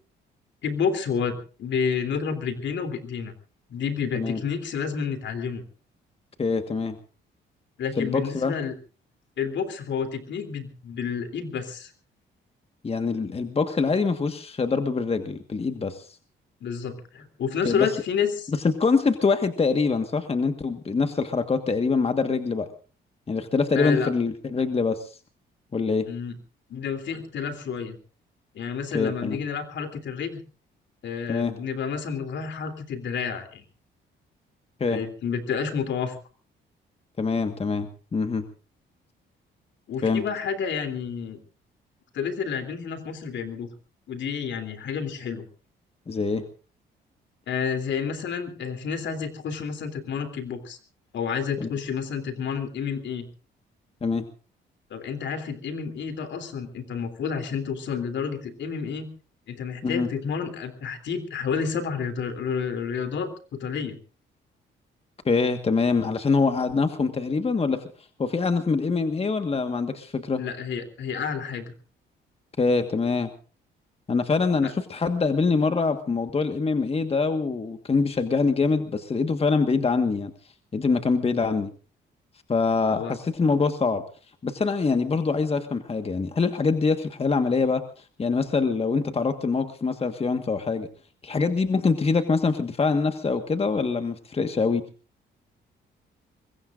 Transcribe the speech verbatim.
البوكس هو بنضرب رجلينا وبايدينا، دي بيبقى تمام. تكنيكس لازم نتعلمه. اوكي تمام. في لكن البوكس بالنسبة بقى. للبوكس فهو تكنيك بال- بالايد بس. يعني ال- البوكس العادي ما فيهوش ضرب بالرجل، بالايد بس. بالظبط. وفي نفس اوكي الوقت بس. في ناس. بس الكونسبت واحد تقريبا صح، ان انتوا بنفس الحركات تقريبا ما عدا الرجل بقى. يعني الاختلاف آه تقريبا في لا. ال- في الرجل بس، ولا ايه؟ مم، ده في اختلاف شوية. يعني مثلا اوكي لما بنيجي تمام. نلعب حركة الرجل، آه تمام. بنبقى مثلا بنغير حركة الدراع يعني، اوكي ما بتبقاش متوافقة. تمام تمام. مهم. وفي بقى فهمت. حاجة يعني أكترية اللاعبين هنا في مصر بيعملوها، ودي يعني حاجة مش حلوة. زي ايه؟ آه زي مثلا آه في ناس عايزة تخش مثلا تتمرن كيك بوكس، أو عايزة تمام تخش مثلا تتمرن ام ام اي. تمام. طب أنت عارف ال ام ام اي ده أصلا أنت المفروض عشان توصل لدرجة ال ام ام اي أنت محتاج مهم. تتمرن تحتيه حوالي سبع رياض- رياضات قتالية. اوكي تمام، علشان هو اعنفهم تقريبا، ولا في... هو في اعنف من الام ام اي ولا ما عندكش فكرة؟ لا، هي هي أعلى حاجة. اوكي تمام. انا فعلا انا شفت حد قابلني مره في موضوع الام ام اي ده، وكان بيشجعني جامد، بس لقيته فعلا بعيد عني يعني. لقيت المكان بعيد عني، هو فحسيت الموضوع صعب. بس انا يعني برضو عايز افهم حاجه، يعني هل الحاجات ديت في الحياه العمليه بقى، يعني مثلا لو انت تعرضت لموقف مثلا في عنف او حاجه، الحاجات دي ممكن تفيدك مثلا في الدفاع عن النفس او كده، ولا ما بتفرقش قوي؟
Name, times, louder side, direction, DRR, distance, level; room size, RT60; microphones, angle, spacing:
voice 1, 0.6-3.3 3.7-5.6 7.8-8.7 9.4-11.9 16.6-18.5 23.7-24.1 26.1-26.4 26.7-28.0 28.5-30.4 31.0-33.6 34.9-36.1 39.9-41.4 42.1-43.7 44.1-45.5 47.5-50.8 51.1-53.2 54.9-59.1 59.5-63.9 70.4-71.7 74.6-74.7 82.9-83.1, left 6 dB, 65° left, 8 dB, 3.2 m, -30 dB
voice 2, 6.4-7.0 8.0-8.5 12.8-16.2 17.6-17.9 18.5-22.7 23.3-25.2 25.7-26.1 28.9-29.4 31.3-31.5 34.8-35.0 37.2-38.5 40.0-40.2 46.1-46.4 51.6-51.7 54.0-54.3 59.8-60.1 65.2-67.8 68.2-70.4 72.6-73.3 74.1-80.3 80.7-81.7 82.5-84.0 84.4-87.9 88.2-90.9 91.2-94.9, left 4 dB, 30° left, 8 dB, 1.5 m, -24 dB
24.0 x 21.5 x 2.5 m, 0.37 s
cardioid pair, 90°, 20 cm